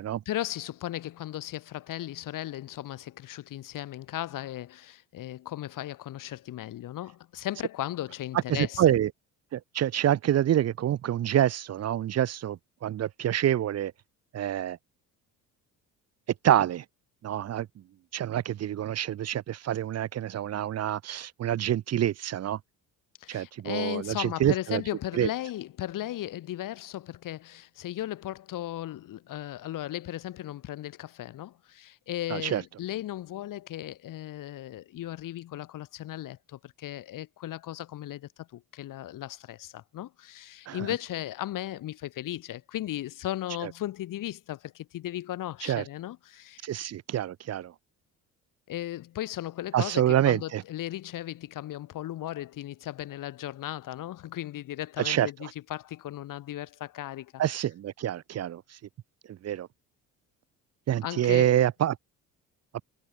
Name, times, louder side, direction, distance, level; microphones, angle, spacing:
voice 1, 0.3-8.9 23.2-46.6 48.7-57.6 61.0-61.5, left 13 dB, 65° left, 2.3 m, -36 dB
voice 2, 8.5-9.1 9.5-13.9 14.3-14.8 16.4-16.8 17.2-17.7 18.1-22.6 23.3-24.8 25.1-25.3 32.3-32.6 40.7-40.9 45.6-45.8 46.6-47.7 49.7-50.6 55.0-55.3 57.4-58.6 59.3-59.7 60.9-62.0, right 11 dB, 45° right, 0.9 m, -26 dB
cardioid pair, 110°, 35 cm